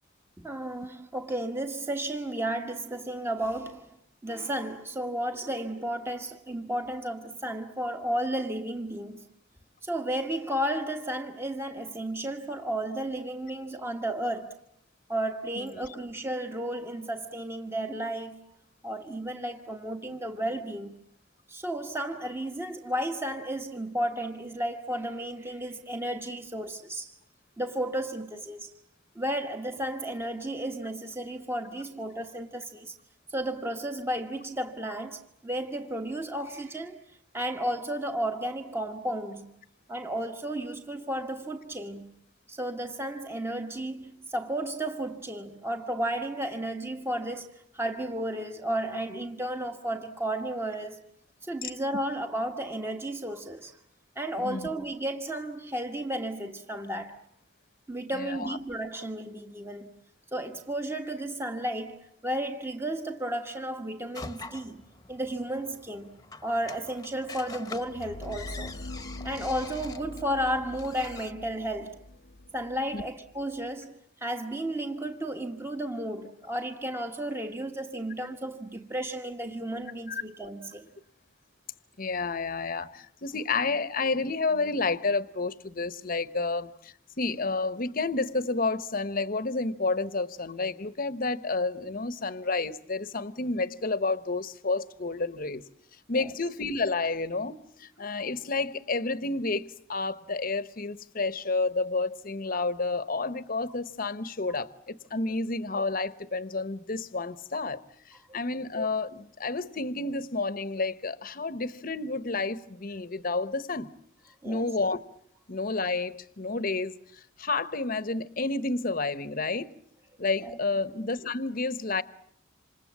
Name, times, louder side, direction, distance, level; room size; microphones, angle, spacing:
voice 1, 0.4-4.0 4.2-9.2 9.8-14.6 15.1-18.5 18.8-21.0 21.5-27.1 27.6-28.7 29.1-32.9 33.3-39.5 39.9-42.1 42.5-51.0 51.4-53.8 54.1-57.2 57.9-59.9 60.3-66.2 66.4-68.7 69.2-72.0 72.5-80.9 96.2-96.3 108.3-108.4 114.4-114.7 120.4-120.6, right 1 dB, 15° right, 1.3 m, -33 dB
voice 2, 58.1-58.6 72.9-73.0 80.1-80.2 82.0-95.6 96.1-107.8 108.3-113.9 114.4-115.0 115.5-117.0 117.4-119.7 120.2-122.0, left 3 dB, 45° left, 1.0 m, -30 dB
sound 1, 64.1-71.3, left 4 dB, 20° left, 1.1 m, -45 dB
sound 2, 67.8-73.7, left 1 dB, 70° left, 1.1 m, -43 dB
27.5 x 27.0 x 7.3 m
head